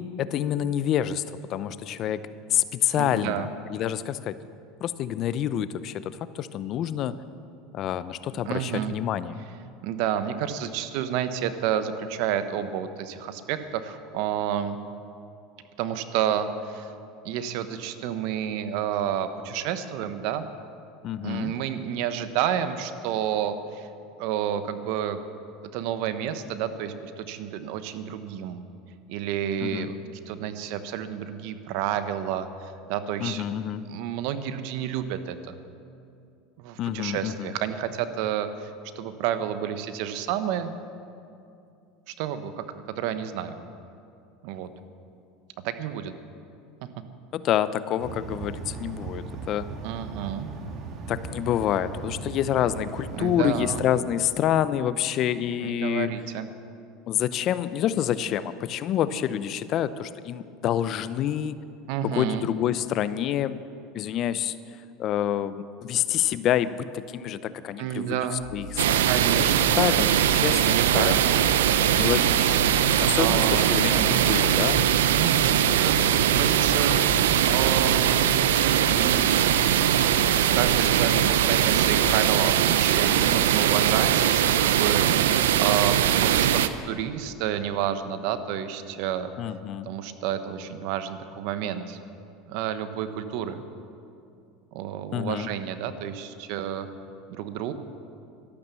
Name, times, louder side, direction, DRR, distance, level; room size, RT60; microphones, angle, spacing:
voice 1, 0.2-1.2 1.5-2.2 2.5-4.4 4.8-7.2 7.7-9.4 21.0-21.5 29.6-29.9 33.2-33.8 36.8-37.5 47.3-49.7 51.1-56.1 57.1-61.6 62.0-63.6 63.9-64.6 65.0-68.2 68.5-69.1 69.4-71.2 72.0-72.7 73.0-74.8 89.4-89.9 95.1-95.5, left 10 dB, 50° left, 15 dB, 0.6 m, -27 dB
voice 2, 2.9-3.5 8.3-8.9 9.8-14.8 15.8-16.9 17.2-20.5 21.2-23.9 24.2-25.2 25.7-28.6 29.1-30.0 30.3-33.4 33.9-35.6 36.6-40.8 42.1-43.6 44.4-44.7 45.6-46.1 46.8-46.9 49.8-50.5 53.1-53.9 55.6-56.5 61.9-62.5 67.8-68.4 69.0-69.7 70.7-71.4 73.2-74.3 75.1-79.4 80.5-89.3 89.9-92.0 92.5-93.6 94.7-96.9 97.3-97.7, right 9 dB, 70° right, 10 dB, 1.0 m, -30 dB
air conditioner, 48.0-53.9, right 4 dB, 50° right, 1.8 m, -38 dB
sub-wobble-up-and-down, 68.4-82.1, left 3 dB, 80° left, 2.3 m, -37 dB
sound 1, 68.8-86.7, right 10 dB, 85° right, 0.5 m, -21 dB
12.5 x 11.5 x 7.0 m, 2.5 s
hypercardioid pair, 95°, 0 cm